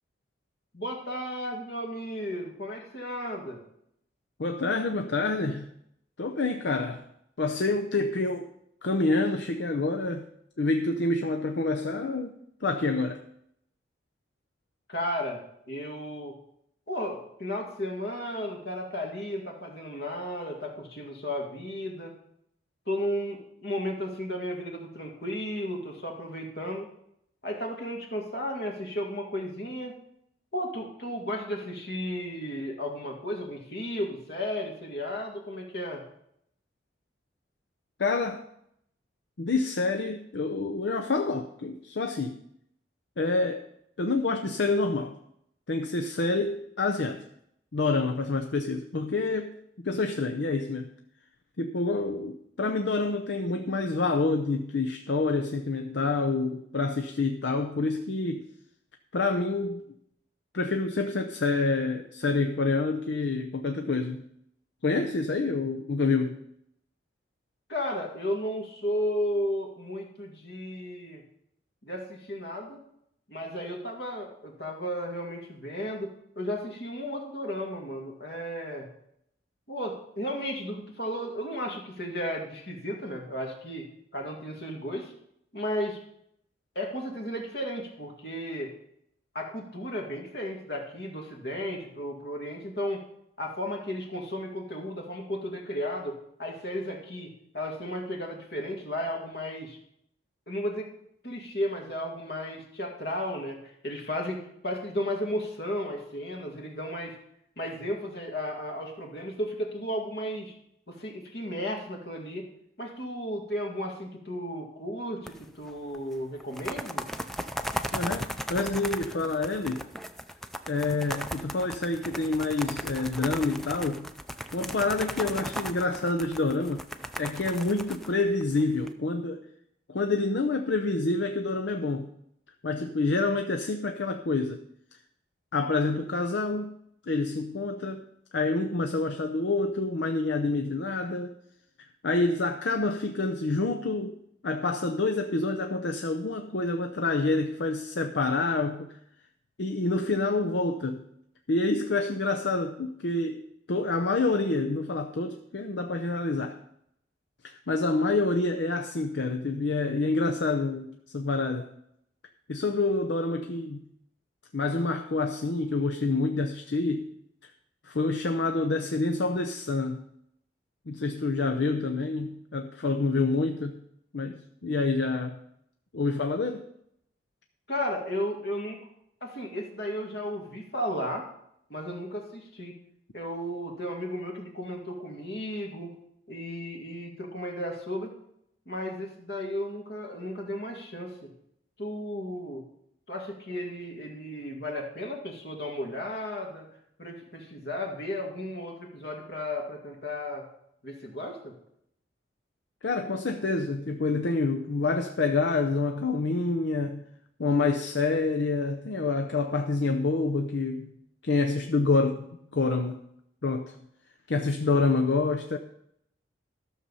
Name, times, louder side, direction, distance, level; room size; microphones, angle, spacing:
voice 1, 0.7-3.6 14.9-15.4 15.7-16.4 16.9-22.1 22.9-26.9 27.4-30.0 30.5-36.0 67.7-71.2 71.8-72.8 73.3-78.9 79.7-83.9 84.1-85.1 85.5-86.0 86.8-88.7 89.3-93.0 93.4-99.8 100.5-100.9 101.2-107.2 107.6-110.5 110.9-112.5 112.8-117.1 177.7-178.8 179.2-181.3 181.7-182.7 183.1-185.9 186.3-188.1 188.7-191.3 191.8-192.7 193.1-196.7 197.0-200.5 200.8-201.5, equal, 60° left, 2.0 m, -34 dB
voice 2, 4.4-5.7 6.2-7.0 7.4-8.5 8.8-10.3 10.6-12.3 12.6-13.2 38.0-38.4 39.4-42.4 43.2-43.7 44.0-45.2 45.7-47.2 47.7-50.9 51.6-58.5 59.1-59.8 60.5-64.2 64.8-66.4 117.9-119.9 120.7-124.1 124.5-126.8 127.2-129.4 129.9-132.1 132.6-134.6 135.5-136.8 137.1-138.1 138.3-141.3 142.0-144.2 144.4-149.0 149.6-151.0 151.5-153.4 153.7-156.6 157.4-161.7 162.5-163.8 164.5-167.1 167.8-170.0 170.9-173.8 174.1-175.4 175.9-176.7 202.8-207.0 207.4-210.9 211.2-212.3 212.5-213.0 213.4-213.7 214.3-215.6, left 3 dB, 75° left, 0.7 m, -27 dB
sound 1, 115.3-115.7 115.9-116.0 116.4-128.9, equal, ahead, 0.4 m, -36 dB
13.0 x 6.6 x 5.5 m
head